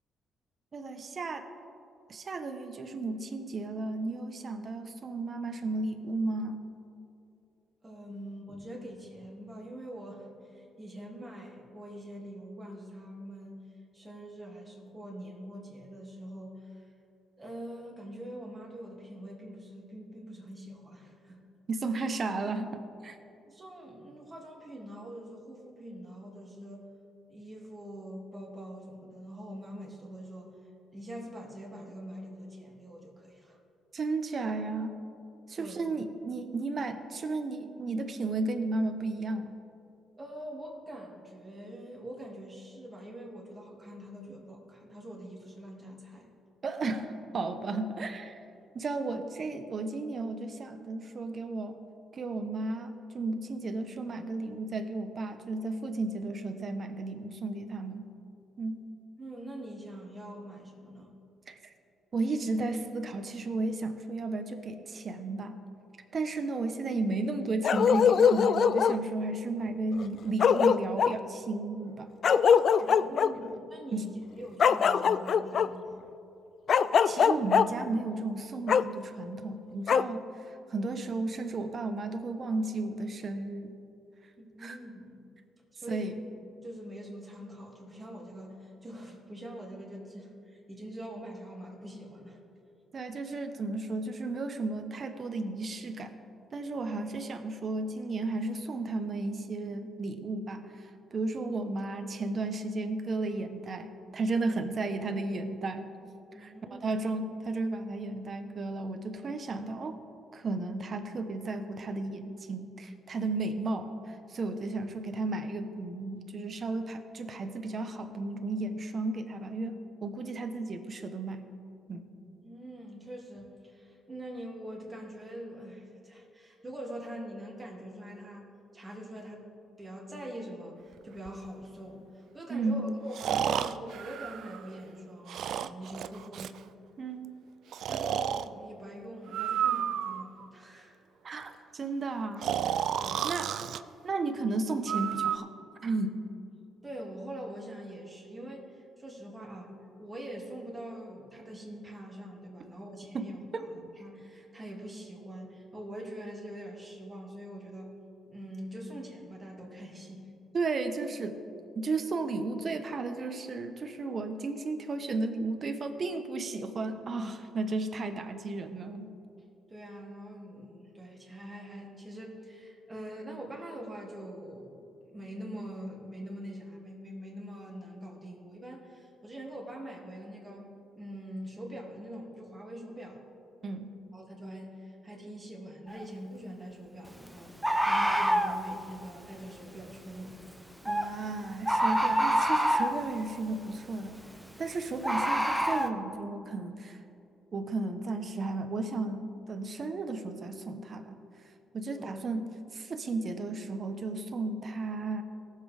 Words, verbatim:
对了，下下个月就是母亲节了，你有想到要送妈妈什么礼物吗？嗯，我直接给钱吧，因为我以前买过一些礼物，不管是他们生日还是过年过节的时候，呃，感觉我妈对我的品味并不是并并不是很喜欢。你送她啥了？送嗯化妆品呐、或者是护肤品呐、或者是衣服、包包什么的，然后我妈每次都会说，你下次把直接把这个买礼物的钱给我就可以了。真假呀？是不是对。你你你买？是不是你你的品味跟你妈妈不一样？呃，我感觉我感觉是吧？因为我觉得好看，她都觉得不好看。她说我的衣服是烂榨菜。好吧，你知道我这我今年我就想着说给我给我妈，就母亲节的时候买个礼物，再给我爸，就是在父亲节的时候再买个礼物送给他们。嗯，嗯，那你想要买什么呢？我一直在思考，其实我也想说要不要就给钱吧，但是呢，我现在也没那么多钱可以给他们，我就想说还是买个礼礼物聊表心意吧。那你以前有送过什么礼物给你妈吗？其实我们家没有这种送礼的传统，你知道，很多时候甚至我爸我妈都会忘记我的生日，嗯，所以所以就是没有什么参考，就不像我这个，就不像我这个，就知已经知道我买啥我妈都不喜欢了。对，就是怎么说，就是没有什么太多的仪式感。但是我还是想说，今年还是送他们一些礼物吧。比如说，我妈前段时间割了眼袋，她真的很在意她的眼袋，然后她终她终于把她眼袋割了。我就突然想到，哦，可能她特别在乎她的眼睛，她的美貌，所以我就想说，给她买一个，嗯，就是稍微牌就牌子比较好的那种眼霜给她吧，因为我估计她自己也不舍得买。嗯。嗯，确实。那你我感觉，哎，这如果说他你能感觉出来他察觉出来他比较在意什么，就比较好送。我就感觉我给嗯我妈送礼物，我也给她买过眼霜啊，一些护肤品，嗯，但是也白用，主要是太麻烦了。真的啊？那那你可能送钱比较好。嗯对，我后来我想也是，因为说实话啊，我也送不到他的心趴上，对吧？然后我钱也花了，他他也不喜欢，呃我也觉得还是有点儿失望，所以我觉得，嗯，就送钱吧，大家都开心。对，就是就是送礼物最怕的就是就是我精心挑选的礼物，对方并不喜欢啊，那真是太打击人了。对啊，然后嗯对，其还还还其实，呃，那我爸爸的话就没那么没那么那啥，没没没那么难搞定。我一般我之前给我爸买过一个那个嗯手表的那种，就华为手表。嗯然后他就还还挺喜欢，他以前不喜欢戴手表，然后然后他就觉得每天都要带着手表出门。哇，手表，那其实手表也是一个不错的，但是手表现在太贵了，我觉得我可能我可能暂时还我想等生日的时候再送他吧。我就是打算父亲节的时候就送他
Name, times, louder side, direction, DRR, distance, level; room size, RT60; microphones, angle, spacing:
voice 1, 0.7-1.5 2.1-6.7 21.7-22.7 23.0-23.2 33.9-35.0 35.5-39.6 46.6-48.4 48.7-51.8 52.1-58.1 58.6-58.8 61.5-61.7 62.1-65.6 66.1-72.1 73.9-74.1 77.0-80.2 80.7-83.8 84.6-84.8 85.9-86.1 92.9-96.1 96.5-105.9 106.4-106.5 106.8-110.0 110.3-121.4 121.9-122.0 132.5-132.9 137.0-137.4 141.2-142.5 143.2-143.5 144.0-145.5 145.8-146.2 153.5-153.7 160.5-161.4 161.8-169.1 183.6-183.9 190.8-194.2 194.6-197.0 197.5-201.2 201.7-202.5 202.7-205.2, right 3 dB, 45° right, 7 dB, 1.0 m, -34 dB
voice 2, 7.8-13.6 13.9-16.8 17.4-21.4 23.5-26.9 27.3-30.6 30.9-33.6 35.6-35.9 40.2-46.3 59.2-61.1 72.8-76.0 84.4-85.2 85.7-86.2 86.6-92.4 106.3-106.9 122.4-129.5 129.8-136.6 137.8-141.0 143.0-143.3 146.8-153.4 153.7-157.9 158.3-160.3 169.7-183.2 184.1-190.4 201.9-202.1, right 1 dB, 20° right, -2 dB, 2.6 m, -44 dB
Bark, 67.6-69.0 70.0-70.1 70.4-71.2 72.2-73.3 74.6-75.7 76.7-77.7 78.7-78.8 79.9-80.0, left 7 dB, 55° left, 0.3 m, -22 dB
Breathing, 131.2-131.3 133.1-134.8 135.3-136.6 137.7-138.5 139.3-140.4 142.4-143.8 144.9-145.4, right 9 dB, 70° right, 0.3 m, -31 dB
Bird, 185.9-186.0 187.6-188.6 190.9-191.1 191.7-193.0 195.0-195.9, equal, 5° right, 0.8 m, -26 dB
18.5 x 7.7 x 3.5 m, 2.7 s
cardioid pair, 90°, 0 cm